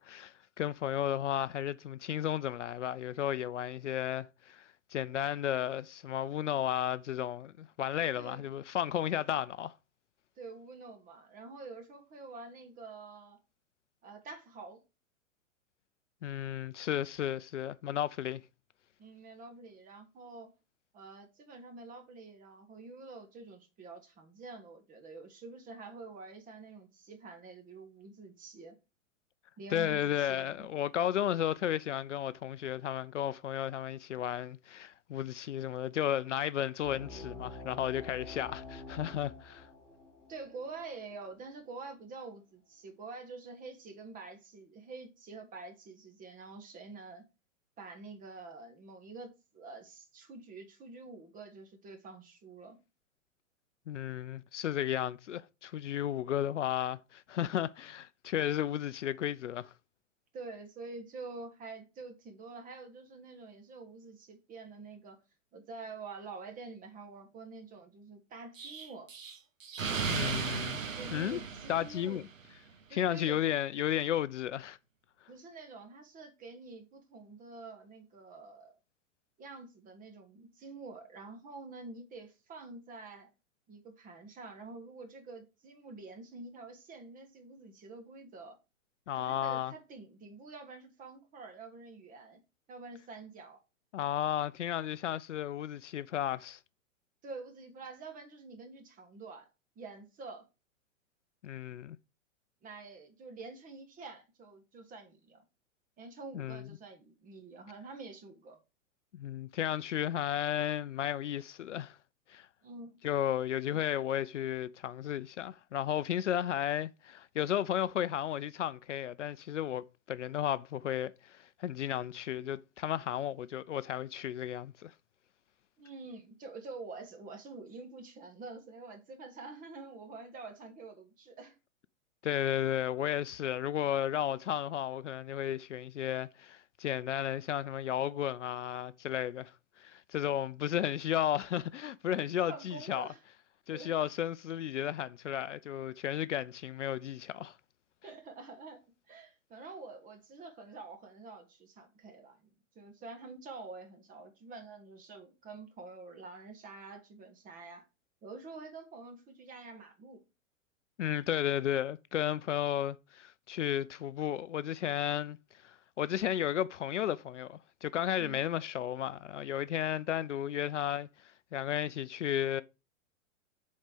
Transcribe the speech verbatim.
跟朋友的话，还是怎么轻松怎么来吧。有时候也玩一些简单的什么 Uno 啊这种，玩累了嘛，对就放空一下大脑。对 Uno 嘛，然后有时候会玩那个呃大富豪，嗯，是是是，Monopoly。嗯，Monopoly，然后呃基本上 Monopoly，然后 Uno 这种是比较常见的，我觉得有时不时还会玩一下那种棋盘类的，比如五子棋、连五对对子棋。对，我高中的时候特别喜欢跟我同学他们、跟我朋友他们一起玩五子棋什么的，就拿一本作文纸嘛，然后就开始下。对，国外也有，但是国外不叫五子棋，国外就是黑棋跟白棋，黑棋和白棋之间，然后谁能把那个某一个子出局，出局五个就是对方输了。嗯，是这个样子。出局五个的话，确实是五子棋的规则。对，所以就还就挺多的，还有就是那种也是有五子棋变的那个，我在玩老外店里面还玩过那种就是搭积木，就是嗯，积木，搭积木，听上去有对对对，点有点幼稚。不是那种，它是给你不同的那个样子的那种积木，然后呢，你得放在一个盘上，然后如果这个积木连成一条线，类似于五子棋的规则，就它的它啊顶顶部要不然是方块儿，要不然是圆，要不然是三角。啊，听上去像是五子棋 Plus。对，五子棋 plus，要不然就是你根据长短、颜色嗯来就连成一片，就就算你赢，连成五个就嗯算你你赢，好像他们也是五个。嗯，听上去还蛮有意思的。嗯。就有机会我也去尝试一下。然后平时还有时候朋友会喊我去唱 K 啊，但是其实我本人的话不会很经常去，就他们喊我我就我才会去这个样子。嗯，就就我是我是五音不全的，所以我基本上我朋友叫我唱 K 我都不去。对对对，我也是。如果让我唱的话，我可能就会选一些简单的，像什么摇滚啊之类的，这种不是很需要不是很需要唱技巧，功的，就需对，要声嘶力竭的喊出来，就全是感情，没有技巧。反正我我其实很少很少去唱 K 吧，就虽然他们叫我也很少，我基本上就是跟朋友狼人杀呀、剧本杀呀，有的时候我会跟朋友出去压压马路。嗯，对对对，跟朋友去徒步。我之前我之前有一个朋友的朋友，就刚开始没那嗯么熟嘛，然后有一天单独约他两个人一起去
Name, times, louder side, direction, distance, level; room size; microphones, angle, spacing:
voice 1, 0.0-9.7 16.2-18.4 29.7-39.7 53.9-59.7 70.1-70.8 71.1-71.4 71.7-72.2 72.9-74.8 89.1-89.7 93.9-96.6 101.4-102.0 106.3-106.7 109.1-112.0 112.3-112.5 113.0-124.9 132.2-143.1 143.7-147.6 161.0-165.4 165.6-172.6, left 11 dB, 65° left, 0.5 m, -33 dB
voice 2, 10.4-13.4 14.0-14.8 19.0-20.5 20.9-28.8 29.6-30.7 40.3-47.2 47.8-52.8 60.3-65.2 65.5-69.1 70.9-72.2 72.9-73.4 75.3-78.8 79.4-83.3 83.7-88.6 89.2-92.4 92.7-93.6 97.2-99.5 99.7-100.4 102.6-105.4 106.0-108.6 112.6-113.0 125.8-131.5 142.5-143.2 143.7-143.9 148.0-157.8 158.2-160.2 168.2-168.4, right 3 dB, 20° right, 1.5 m, -47 dB
sound 1, 36.8-41.9, left 2 dB, 5° right, 3.2 m, -48 dB
Explosion, 68.6-72.4, right 5 dB, 75° right, 1.2 m, -36 dB
7.2 x 4.3 x 4.9 m
figure-of-eight pair, 105°, 39 cm